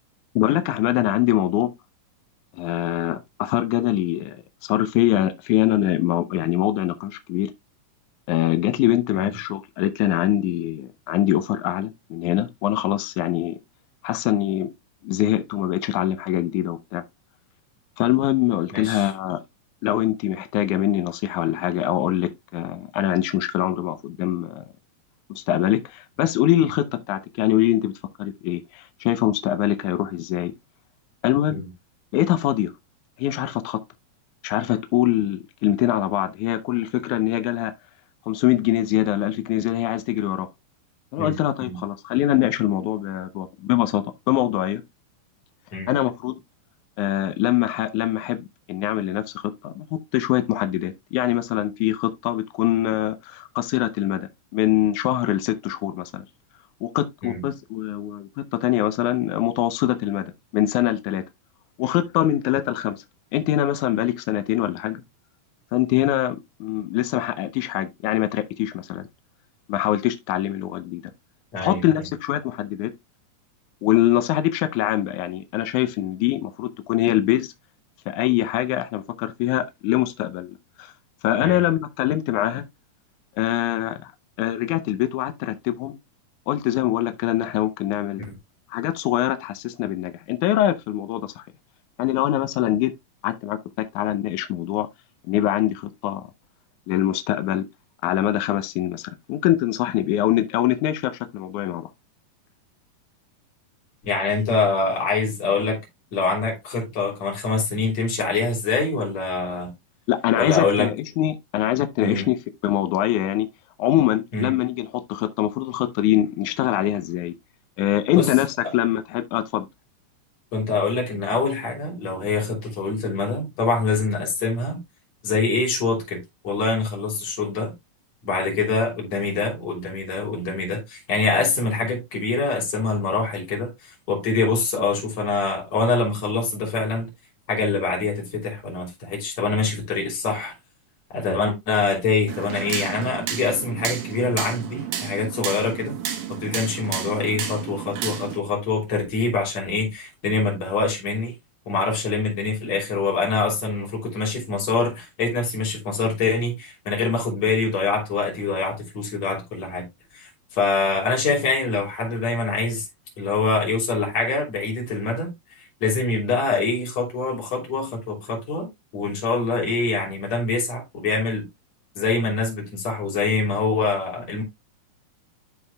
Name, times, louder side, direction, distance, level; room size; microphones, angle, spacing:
voice 1, 0.4-1.7 2.5-7.5 8.3-13.6 14.0-14.7 15.0-17.0 18.0-19.4 19.8-24.6 25.3-27.9 28.2-30.5 31.2-31.6 32.1-32.7 33.2-33.8 34.4-37.7 38.3-40.5 41.1-44.8 45.9-46.3 47.0-49.9 50.1-54.3 54.5-56.2 56.8-61.2 61.8-63.0 63.3-65.0 65.7-69.0 69.7-71.0 71.6-72.9 73.8-77.5 78.1-80.9 81.2-82.6 83.4-84.1 84.4-86.0 86.5-88.2 88.7-91.4 92.0-92.9 93.2-94.9 95.3-96.2 96.9-97.6 98.0-101.9 110.1-112.4 112.6-113.5 113.8-117.4 117.8-118.5 118.7-119.7, left 13 dB, 75° left, 1.9 m, -23 dB
voice 2, 18.7-19.1 31.5-31.7 41.2-41.8 45.7-46.0 57.2-57.5 71.5-71.8 81.4-81.6 104.0-105.8 106.1-109.7 110.4-110.9 112.0-112.3 114.3-114.5 118.2-118.3 120.5-124.8 125.2-127.7 128.2-137.1 137.5-140.5 141.1-146.0 146.4-151.3 151.7-159.9 160.1-162.9 163.2-165.3 165.8-168.7 168.9-171.4 172.0-174.4, left 4 dB, 50° left, 4.2 m, -24 dB
FX - mechero electrico, 142.3-148.4, right 9 dB, 85° right, 3.2 m, -31 dB
13.0 x 4.7 x 2.3 m
omnidirectional pair, 4.0 m